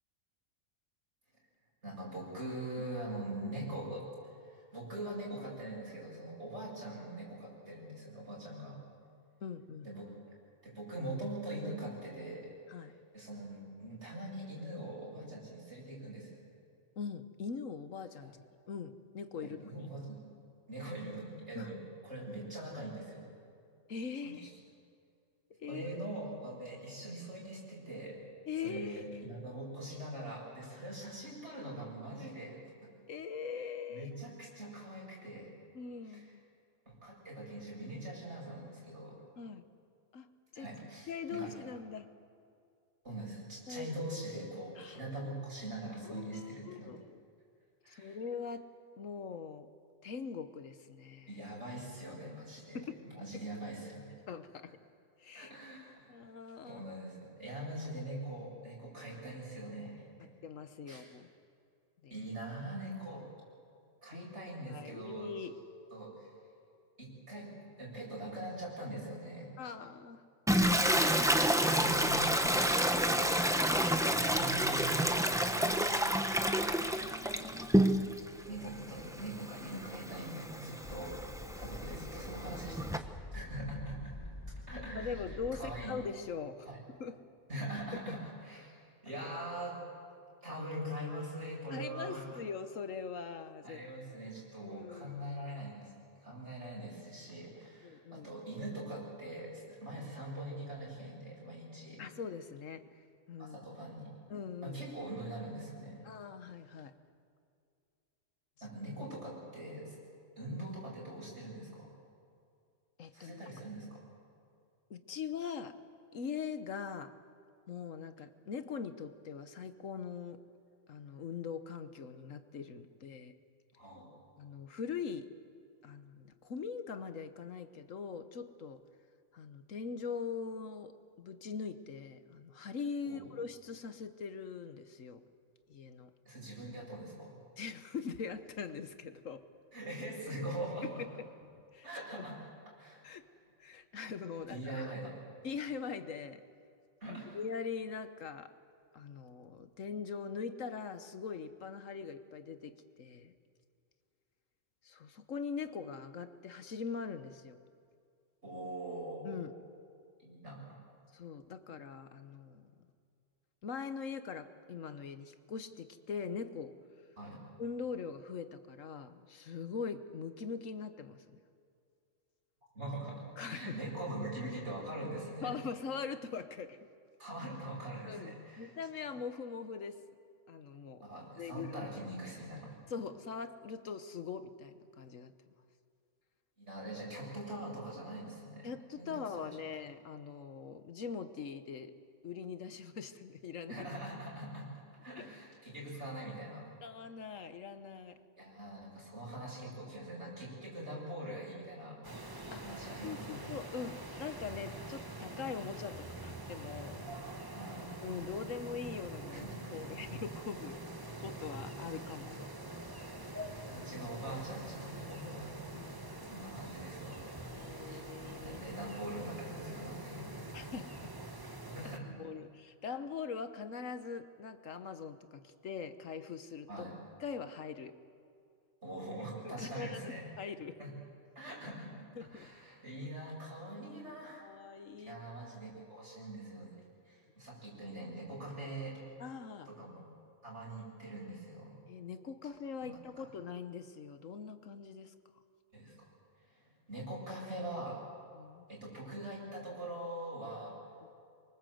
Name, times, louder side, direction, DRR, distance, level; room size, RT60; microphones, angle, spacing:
voice 1, 1.8-4.0 4.4-8.8 9.8-10.1 10.6-12.5 12.9-16.4 18.2-18.3 19.4-20.2 20.7-21.8 22.0-23.3 24.2-24.5 25.7-28.2 28.6-32.6 33.9-35.5 36.0-36.3 36.9-39.2 40.5-41.5 43.0-46.9 47.8-48.2 51.3-52.8 53.0-54.2 55.3-56.2 56.7-60.3 60.9-61.1 62.1-63.2 64.0-65.3 65.9-66.3 67.0-69.5 70.5-73.4 73.8-77.1 78.5-81.2 81.6-84.1 84.4-86.0 86.6-86.8 87.5-89.8 90.4-92.4 93.6-95.9 96.1-102.0 103.4-104.1 104.6-106.1 108.6-110.0 110.4-111.9 113.1-114.0 123.7-124.1 133.0-133.3 136.2-137.3 139.7-141.0 141.8-142.4 142.8-143.0 144.5-145.2 147.0-147.4 158.4-159.4 160.2-160.8 167.2-167.4 172.7-175.5 177.2-178.7 181.0-182.8 186.6-188.7 189.0-189.6 193.7-194.7 195.0-196.7 198.4-202.0 202.5-203.6 207.5-207.9 209.3-209.9 213.7-215.5 216.3-217.3 217.8-218.0 218.4-220.5 221.7-222.2 226.7-226.9 228.8-230.3 230.8-230.9 231.3-231.9 232.3-234.5 235.0-239.0 239.6-240.0 240.4-241.8 242.8-243.3 245.7-246.1 246.5-246.6 246.9-248.0 248.7-250.7, right 1 dB, 60° right, -4 dB, 8.4 m, -43 dB
voice 2, 9.4-9.9 12.7-12.9 17.0-18.4 18.7-19.9 21.5-21.7 23.9-24.5 25.5-25.8 28.5-29.1 33.1-34.1 35.7-36.4 39.4-39.6 40.1-40.3 40.5-40.7 41.1-42.1 43.7-43.9 44.8-45.0 46.0-47.2 47.9-48.7 49.0-49.7 50.0-51.3 52.6-53.0 53.3-53.4 54.3-54.8 55.2-55.5 56.1-56.8 60.4-61.3 62.0-62.1 64.1-64.3 64.7-65.5 69.6-70.2 73.6-74.1 76.8-78.2 83.3-83.5 84.9-87.2 87.9-88.0 91.7-93.8 94.1-94.2 94.6-95.2 97.8-98.3 102.0-102.8 103.3-103.6 104.3-104.8 106.0-106.9 113.0-113.4 114.9-115.8 116.1-117.2 117.7-120.4 120.9-123.3 124.4-125.3 125.8-128.8 129.3-135.2 135.7-136.1 137.6-139.4 140.8-141.1 141.7-141.9 142.2-142.3 143.0-143.2 143.6-144.9 145.4-146.4 147.1-148.5 148.9-153.3 154.8-157.6 159.2-159.5 161.1-162.7 163.6-166.7 167.6-171.2 173.4-173.8 175.4-176.8 178.1-180.0 180.5-181.0 181.4-181.9 182.9-185.3 188.6-191.9 192.2-193.8 195.2-195.3 196.8-198.2 202.5-202.7 203.0-207.0 208.0-210.9 211.2-212.4 215.7-216.1 217.5-218.8 220.5-221.1 222.2-226.9 227.2-227.9 229.4-230.8 232.1-232.5 234.4-235.2 239.2-239.7 241.9-245.1 248.3-248.6 251.0-251.1, left 6 dB, 85° left, 10 dB, 1.5 m, -42 dB
Toilet flush, 70.5-78.3 78.7-83.0, equal, 5° right, 0.9 m, -30 dB
sound 1, 80.8-85.9, left 2 dB, 20° left, 0.9 m, -46 dB
sound 2, 202.0-222.0, right 2 dB, 20° right, 1.3 m, -45 dB
26.0 x 23.5 x 7.9 m, 2.4 s
omnidirectional pair, 1.3 m